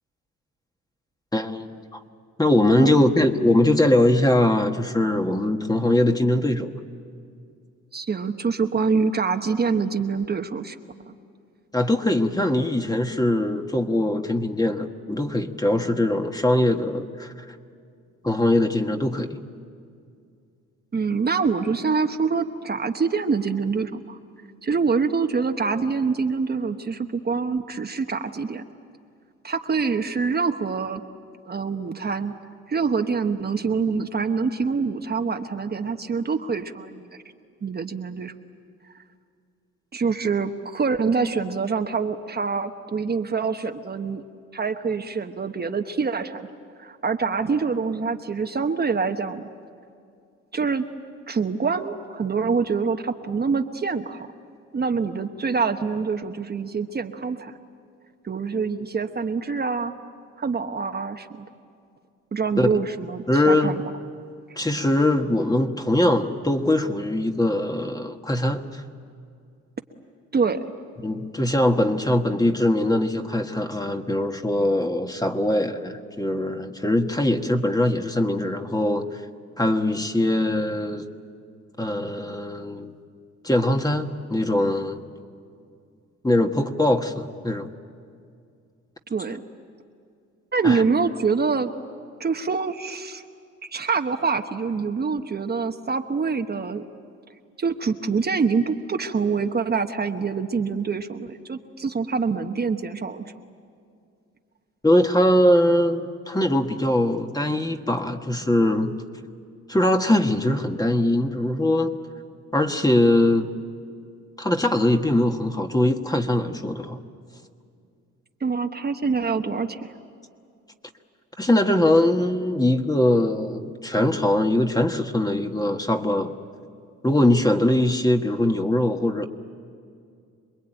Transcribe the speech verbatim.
嗯，那我们就再我们就再聊一下，就是我们同行业的竞争对手吧。行，就是关于炸鸡店的竞争对手是吧？啊，都可以。你像你以前是做过甜品店的，你都可以，只要是这种商业的同行业的竞争都可以。嗯，那我就先来说说炸鸡店的竞争对手吧。其实我一直都觉得炸鸡店的竞争对手其实不光只是炸鸡店，它可以是任何呃午餐，任何店能提供，反正能提供午餐、晚餐的店，它其实都可以成为你的你的竞争对手。就是客人在选择上，他他不一定非要选择你，他也可以选择别的替代产品。而炸鸡这个东西，它其实相对来讲，就是主观，很多人会觉得说它不那么健康。那么你的最大的竞争对手就是一些健康餐，比如说一些三明治啊、汉堡啊什么的。不知道你有什么其他看嗯，法？其实我们同样都归属于一个快餐，对，嗯，就像本像本地知名的那些快餐啊，比如说 Subway，就是其实它也其实本质上也是三明治，然后还有一些嗯、健康餐那种那种 poke box 那种，对，那你有哎，没有觉得，就说岔个话题，就是你有没有觉得 Subway 的，就逐逐渐已经不不成为各大餐饮业的竞争对手了？就自从它的门店减少了之后，因为它它那种比较单一吧，就是就是它的菜品其实很单一，你比如说，而且它的价格也并没有很好，作为一个快餐来说的话。是吗？它现在要多少钱？它现在正常一个全长一个全尺寸的一个 sub，如果你选择了一些，比如说牛肉或者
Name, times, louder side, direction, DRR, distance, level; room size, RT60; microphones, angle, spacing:
voice 1, 1.3-2.0 2.4-6.7 11.7-17.5 18.2-19.4 62.6-62.7 63.3-63.8 64.6-68.8 71.0-79.1 79.6-81.0 81.8-83.0 83.4-85.0 86.2-87.7 90.6-90.8 104.8-108.9 109.7-111.9 112.5-113.5 114.4-117.0 121.4-126.3 127.0-129.3, left 1 dB, 10° left, 5 dB, 1.5 m, -21 dB
voice 2, 7.9-10.8 11.1-11.2 20.9-24.2 24.6-28.6 29.4-31.0 31.5-32.3 32.7-37.2 37.6-38.3 39.9-44.2 44.5-46.5 46.8-49.5 50.5-50.8 51.3-54.3 54.7-57.5 58.2-59.9 60.4-61.5 62.3-63.8 70.3-70.6 89.1-89.4 90.5-91.7 92.2-93.2 93.7-96.8 97.6-103.2 118.4-119.9, right 5 dB, 35° right, 5 dB, 1.1 m, -25 dB
27.5 x 21.0 x 9.0 m, 2.3 s
cardioid pair, 90°, 30 cm